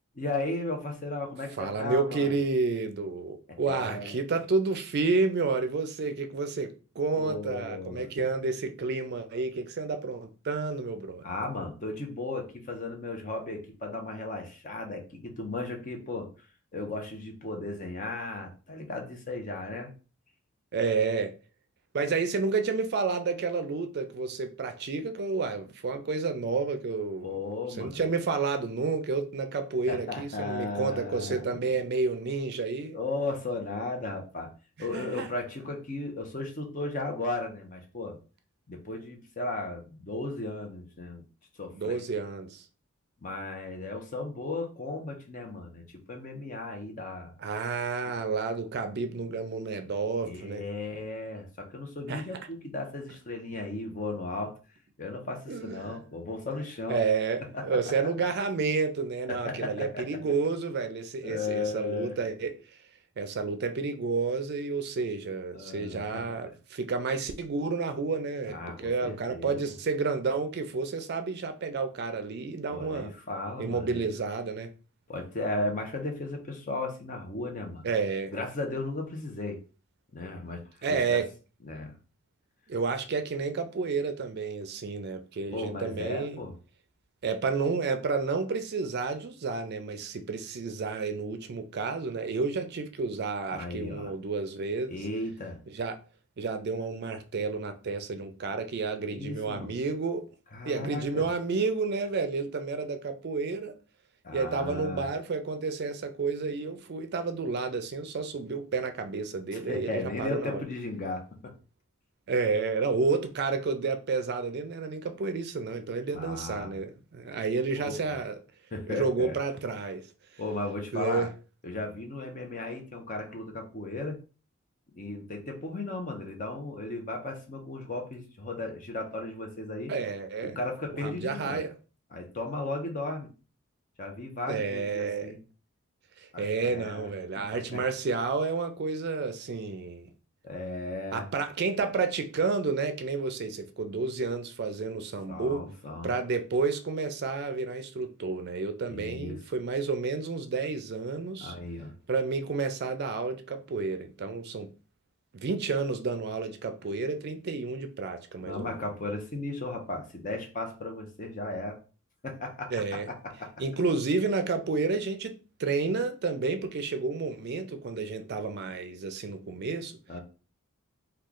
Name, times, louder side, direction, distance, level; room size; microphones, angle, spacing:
voice 1, 0.1-2.4 3.5-4.2 7.2-8.1 11.2-16.3 16.7-19.9 27.2-28.0 29.9-31.4 32.9-34.5 34.8-38.2 38.7-41.2 41.6-42.0 43.2-47.3 48.0-48.1 50.2-54.6 55.0-57.0 57.5-57.6 59.3-60.1 61.2-62.1 65.5-66.2 68.5-69.7 72.7-74.1 75.1-77.9 78.3-79.6 80.1-81.2 81.6-81.9 85.5-86.5 93.5-94.1 94.9-95.6 99.0-99.7 100.5-101.3 104.2-105.1 109.5-111.5 116.1-116.7 117.7-117.9 118.7-119.3 120.4-121.3 121.6-124.2 124.9-129.9 130.4-131.6 132.1-133.3 134.0-135.4 136.3-137.1 137.4-137.8 140.4-141.3 145.3-146.1 148.9-149.4 151.4-152.0 158.4-161.8 162.2-163.5 170.1-170.2, left 2 dB, 40° left, 0.7 m, -35 dB
voice 2, 1.6-11.2 20.7-21.3 21.9-27.4 27.8-33.0 34.9-35.3 41.7-42.6 47.4-50.6 52.1-52.2 55.5-56.0 56.9-62.5 63.2-73.1 73.6-74.7 77.8-78.3 80.8-81.3 82.7-86.4 87.2-95.0 95.7-96.0 96.4-100.2 100.6-103.7 104.3-110.6 112.3-118.3 118.9-120.0 120.9-121.3 129.9-130.6 131.0-131.7 134.5-135.3 136.2-140.1 141.1-145.6 146.0-151.5 152.1-154.7 155.3-158.8 162.7-163.1 163.6-169.9, right 4 dB, 50° right, 0.4 m, -30 dB
3.1 x 2.3 x 3.7 m
head